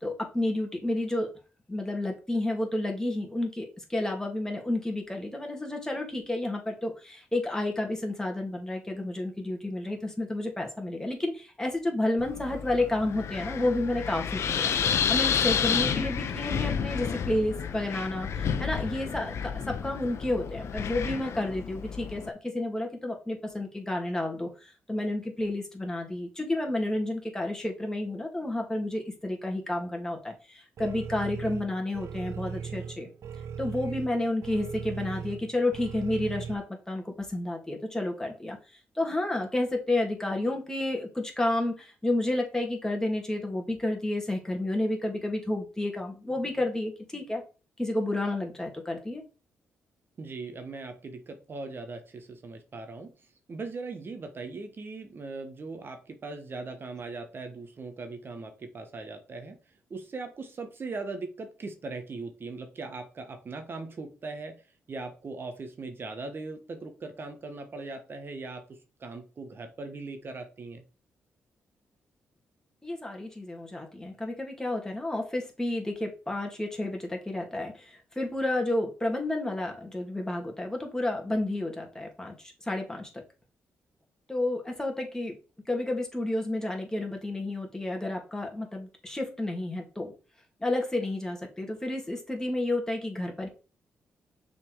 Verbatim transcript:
तो अपनी ड्यूटी मेरी जो मतलब लगती हैं वो तो लगी ही, उनके इसके अलावा भी मैंने उनकी भी कर ली। तो मैंने सोचा चलो ठीक है, यहाँ पर तो एक आय का भी संसाधन बन रहा है कि अगर मुझे उनकी ड्यूटी मिल रही है तो इसमें तो मुझे पैसा मिलेगा। लेकिन ऐसे जो भलमन-चाहत वाले काम होते हैं ना, वो भी मैंने काफ़ी किए हैं। और मैंने सहकर्मियों के लिए भी किए हैं अपने, जैसे प्लेलिस्ट बनाना, है ना? ये सा क सब काम उनके होते हैं, पर वो भी मैं कर देती हूँ कि ठीक है, स किसी ने बोला कि तुम अपनी पसंद के गाने डाल दो, तो मैंने उनकी प्लेलिस्ट बना दी। चूँकि मैं मनोरंजन के कार्य क्षेत्र में ही हूँ ना, तो वहाँ पर मुझे इस तरह का ही काम करना होता है। कभी कार्यक्रम बनाने होते हैं बहुत अच्छे-अच्छे, तो वो भी मैंने उनके हिस्से के बना दिए कि चलो ठीक है, मेरी रचनात्मकता उनको पसंद आती है, तो चलो कर दिया। तो हाँ, कह सकते हैं अधिकारियों के कुछ काम जो मुझे लगता है कि कर देने चाहिए, तो वो भी कर दिए। सहकर्मियों ने भी कभी-कभी थोप दिए काम, वो भी कर दिए कि ठीक है, किसी को बुरा ना लग जाए तो कर दिए। जी, अब मैं आपकी दिक्कत और ज़्यादा अच्छे से समझ पा रहा हूँ। बस ज़रा ये बताइए कि अ, जो आपके पास ज़्यादा काम आ जाता है, दूसरों का भी काम आपके पास आ जाता है, उससे आपको सबसे ज़्यादा दिक्कत किस तरह की होती है? मतलब क्या आपका अपना काम छूटता है या आपको ऑफ़िस में ज़्यादा देर तक रुक कर काम करना पड़ जाता है या आप उस काम को घर पर भी लेकर आती हैं? ये सारी चीज़ें हो जाती हैं। कभी-कभी क्या होता है ना, ऑफ़िस भी देखिए पाँच या छह बजे तक ही रहता है। फिर पूरा जो प्रबंधन वाला जो विभाग होता है, वो तो पूरा बंद ही हो जाता है पाँच साढ़े पाँच तक। तो ऐसा होता है कि कभी-कभी स्टूडियोज़ में जाने की अनुमति नहीं होती है, अगर आपका मतलब शिफ्ट नहीं है तो, अलग से नहीं जा सकते। तो फिर इस स्थिति में ये होता है कि घर पर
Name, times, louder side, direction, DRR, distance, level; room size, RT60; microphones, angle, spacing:
voice 1, 0.0-1.3 1.7-33.1 33.6-38.6 38.9-47.4 47.8-49.2 72.8-83.1 84.3-85.4 85.7-90.1 90.6-93.5, left 1 dB, 10° left, 1 dB, 2.3 m, -31 dB
Wind, 12.2-22.3, left 7 dB, 70° left, 0.8 m, -30 dB
sound 1, 30.8-36.5, right 7 dB, 70° right, 0.9 m, -38 dB
voice 2, 50.2-59.6 59.9-70.8, right 3 dB, 50° right, 7 dB, 1.2 m, -40 dB
6.0 x 4.3 x 4.8 m, 0.34 s
cardioid pair, 60°, 5 cm